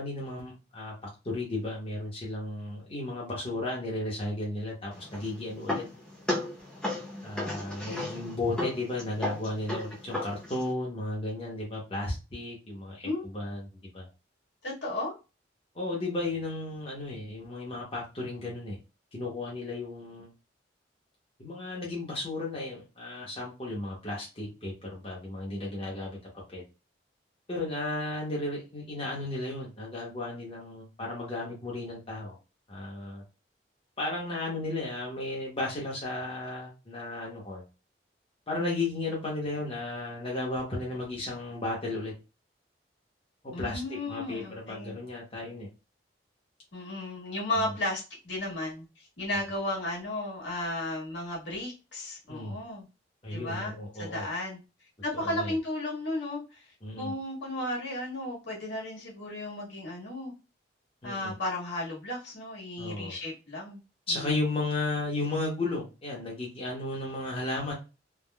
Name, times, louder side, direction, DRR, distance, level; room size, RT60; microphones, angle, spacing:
voice 1, 0.0-5.9 7.2-13.7 13.9-14.1 15.7-18.8 19.1-20.3 21.4-26.2 26.5-26.6 27.5-32.4 32.7-33.2 34.0-37.6 38.5-42.1 43.4-45.7 52.3-52.6 53.2-54.3 55.1-55.5 56.8-57.1 61.0-61.3 62.8-63.1 64.1-67.7, left 2 dB, 30° left, -4 dB, 0.9 m, -34 dB
sound 1, 4.9-10.7, left 2 dB, 5° left, 0.7 m, -35 dB
voice 2, 14.6-15.1 43.5-45.0 46.7-52.8 53.3-54.6 55.0-56.6 57.0-60.3 61.0-63.8 64.1-64.5, left 1 dB, 85° left, -4 dB, 1.6 m, -34 dB
3.4 x 2.1 x 2.2 m, 0.29 s
head